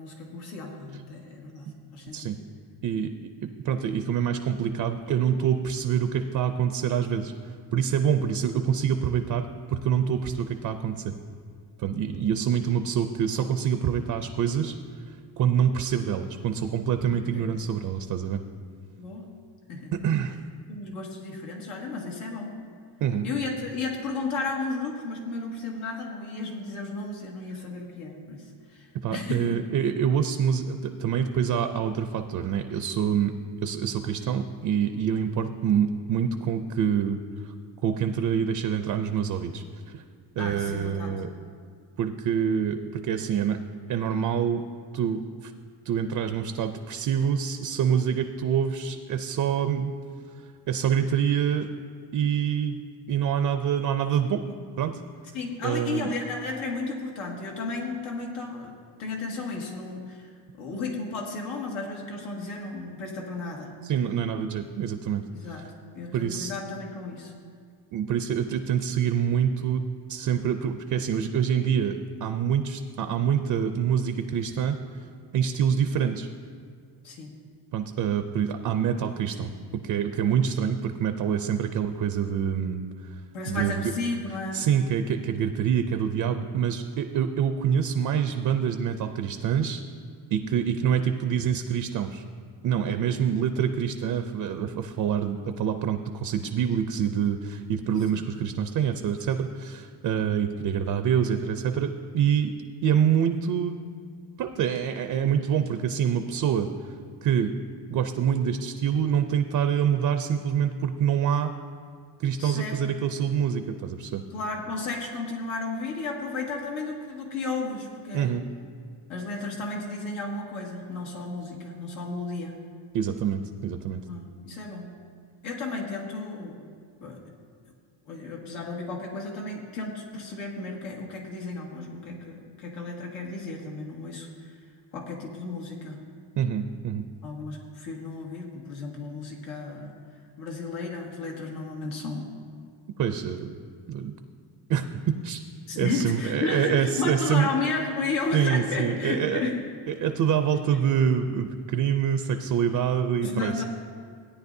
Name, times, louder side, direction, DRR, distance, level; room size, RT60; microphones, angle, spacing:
voice 1, 0.0-1.7 1.9-2.3 17.1-17.5 19.0-19.3 19.7-19.9 20.7-22.5 23.2-28.4 28.7-29.6 40.4-41.2 54.4-54.6 55.3-58.7 59.0-60.3 60.6-63.7 65.3-65.6 65.9-67.3 77.0-77.3 83.3-84.7 98.1-98.2 112.4-112.8 114.3-118.3 119.1-122.6 124.0-124.9 125.4-126.7 127.0-127.2 128.1-134.3 134.9-136.0 137.2-139.9 140.4-142.3 145.7-149.5 153.2-153.6, left 3 dB, 85° left, -1 dB, 2.0 m, -33 dB
voice 2, 2.8-3.1 3.4-11.1 11.8-14.8 15.1-18.4 19.9-20.4 23.0-23.3 28.9-33.4 33.6-37.2 37.4-37.5 37.8-39.6 39.9-40.0 40.4-41.3 42.0-43.6 43.9-44.7 44.9-45.5 45.8-49.9 50.7-51.7 52.1-54.4 54.8-55.0 55.6-56.1 63.8-65.2 65.5-65.6 66.1-66.6 67.9-69.8 70.1-74.8 75.3-76.3 77.7-79.5 79.8-83.2 83.5-83.9 84.5-89.8 90.3-92.2 92.6-102.5 102.8-103.8 104.4-106.7 107.2-107.5 107.9-111.5 112.2-114.2 118.1-118.5 122.9-124.0 136.4-137.0 143.0-143.5 143.9-144.1 144.7-145.4 145.8-147.5 148.3-149.4 149.9-153.6, right 8 dB, 45° right, 8 dB, 0.5 m, -26 dB
17.0 x 9.8 x 2.7 m, 2.2 s
cardioid pair, 145°, 48 cm